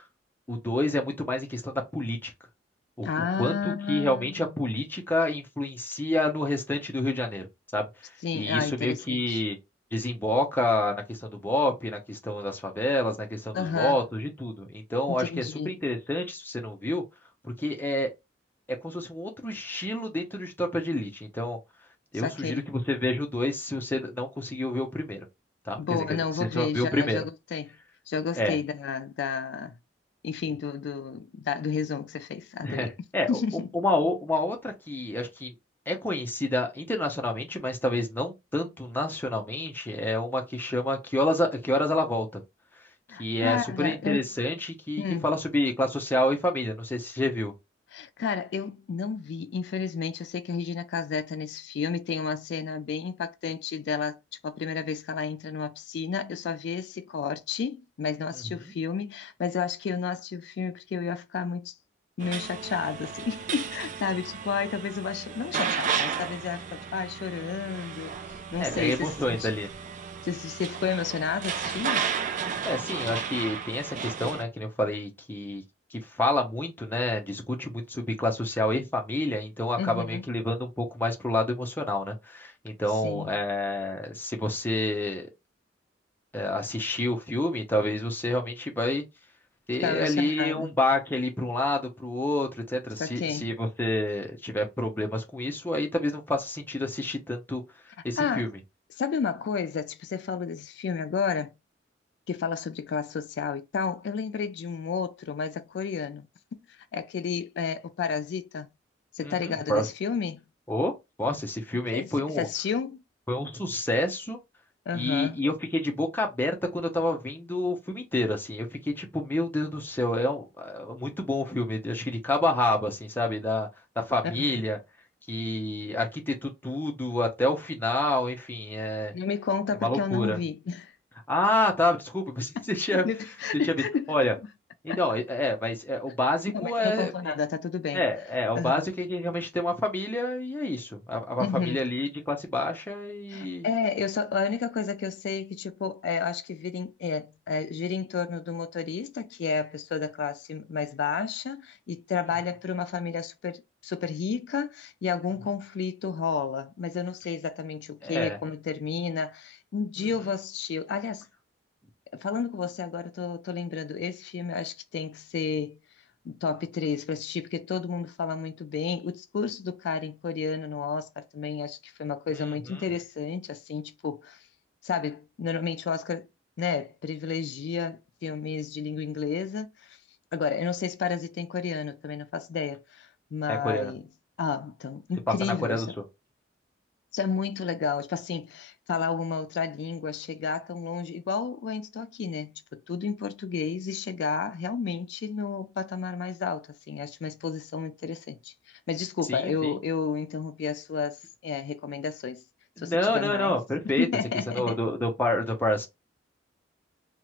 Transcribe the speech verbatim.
O dois é muito mais em questão da política. O, o quanto que Ah, realmente a política influencia no restante do Rio de Janeiro, sabe? sim. E Ah, isso meio interessante. que desemboca na questão do BOPE, na questão das favelas, na questão dos Aham, votos, de tudo. Então, eu acho que é super entendi. interessante, se você não viu, porque é, é como se fosse um outro estilo dentro de Tropa de Elite. Então, eu sugiro Saquei. que você veja o dois se você não conseguiu ver o primeiro, tá? Quer dizer, Boa, quer dizer, não, vou você só ver, viu o já, já primeiro. gostei. Já É, gostei da, da, enfim, do, do, da- do resumo que você fez. Adorei. É, u- uma, o- uma outra que acho que é conhecida internacionalmente, mas talvez não tanto nacionalmente, é uma que chama Que Horas, Que Horas Ela Volta, que é super Cara, eu, interessante, que, que hum, fala sobre classe social e família. Não sei se você já viu. cara, eu não vi, infelizmente. Eu sei que a Regina Casé tá nesse filme, tem uma cena bem impactante dela, tipo, a primeira vez que ela entra numa piscina. Eu só vi esse corte, mas não assisti o Uhum. filme. Mas eu acho que eu não assisti o filme porque eu ia ficar muito meio chateada, assim. Sabe? Tipo, ai, talvez eu vá. cho- Não chateada, mas talvez eu ia ficar, tipo, ai, chorando. Não É, sei, tem você se emoções sente. ali. Você, você ficou emocionada assistindo? É, sim, eu acho que tem essa questão, né, que nem eu falei, que, que fala muito, né, discute muito sobre classe social e família, então acaba meio que Uhum, levando um pouco mais pro lado emocional, né? Então, sim. é, se você é, assistir o filme, talvez você realmente vai Ficar ter ali um emocionada. baque ali para um lado, para o outro, etcétera. Se, se Saquei. você tiver problemas com isso, aí talvez não faça sentido assistir tanto esse Ah, filme. sabe uma coisa? Tipo, você falou desse filme agora, que fala sobre classe social e tal. Eu lembrei de um outro, mas é coreano. É aquele, é, O Parasita. Você tá Uhum. ligado desse filme? Oh, nossa, esse filme aí foi Você você um, assistiu? foi um sucesso e, e Aham. eu fiquei de boca aberta quando eu tava vendo o filme inteiro, assim. Eu fiquei tipo, meu Deus do céu, é, um- é muito bom o filme. Acho que de cabo a rabo, assim, sabe? Da, da Aham. família, que arquitetou tudo até o final, enfim, é, Não me conta é uma porque eu não loucura. vi. Ah, tá, desculpa, pensei que você tinha, você tinha visto. Olha, então, é, é, mas é, o Não, básico mas você não é. contou nada, tá tudo bem. É, é, o Aham. básico é que realmente tem uma família e é isso. A, uma família Uhum. ali de classe baixa e. É, eu só, a única coisa que eu sei é que, tipo, é, eu acho que vira em, é, é, gira em torno do motorista, que é a pessoa da classe mais baixa, e trabalha para uma família super, super rica, e algum Uhum. conflito rola. Mas eu não sei exatamente o que, É. como termina. Um dia eu vou Uhum. assistir. Aliás, falando com você agora, eu tô, tô lembrando, esse filme eu acho que tem que ser um top três para assistir, porque todo mundo fala muito bem. O discurso do cara em coreano no Oscar também acho que foi uma coisa muito Uhum. interessante, assim, tipo, sabe, normalmente o Oscar, né, privilegia filmes de língua inglesa. Agora, eu não sei se Parasita é em coreano, também não faço ideia, É coreano. mas, ah, então, Se passa na incrível Coreia do isso. Sul. Isso é muito legal, tipo assim, falar uma outra língua, chegar tão longe, igual eu ainda estou aqui, né? Tipo, tudo em português e chegar realmente no patamar mais alto, assim, acho uma exposição muito interessante. Mas desculpa, Sim, eu, sim. eu interrompi as suas, é, recomendações. Se você Não, tiver não, não. mais. Perfeito. Essa questão do, do, do, par, do Paras-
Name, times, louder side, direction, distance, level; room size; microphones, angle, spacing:
voice 1, 0.5-2.3 3.0-7.5 7.7-7.9 8.3-9.6 9.9-17.0 17.4-18.1 18.8-21.6 22.1-25.3 25.7-27.3 28.3-28.6 32.6-35.5 35.9-42.4 43.2-47.5 58.6-58.7 68.6-69.7 72.6-75.6 75.9-85.3 86.3-89.0 89.7-97.6 98.0-98.5 109.2-109.9 110.7-112.5 113.3-114.4 114.9-123.7 124.0-124.8 125.3-129.1 129.8-130.4 131.3-133.1 133.6-133.7 134.1-134.3 134.8-137.3 137.9-143.7 158.0-158.4 160.0-160.1 172.4-172.9 183.5-183.9 185.3-185.4 185.6-185.9 199.3-199.8 202.8-204.1 204.5-205.9, left 1 dB, 10° left, 0.6 m, -28 dB
voice 2, 3.0-4.5 8.2-9.4 13.5-14.0 15.2-15.8 22.1-22.7 25.8-27.8 28.1-29.7 30.2-32.9 33.3-33.7 43.1-44.2 45.0-45.3 47.9-54.2 54.4-61.7 62.2-68.1 68.5-69.5 70.2-72.1 79.8-80.3 83.0-83.4 89.8-90.7 93.0-93.5 98.2-98.5 99.0-101.5 102.3-106.3 106.9-108.7 109.1-110.4 111.7-113.0 114.9-115.3 124.4-124.6 129.1-130.9 132.9-134.1 134.9-135.0 136.5-138.0 138.5-138.9 141.4-141.8 143.3-161.3 162.1-165.8 166.3-174.4 174.8-176.3 176.6-180.0 180.3-184.0 184.4-185.9 187.1-198.5 198.9-201.2 201.4-202.4 202.8-203.6 203.8-204.8, left 6 dB, 70° left, 0.3 m, -31 dB
sound 1, 62.2-74.4, right 7 dB, 45° right, 0.4 m, -33 dB
2.9 x 2.3 x 3.0 m
head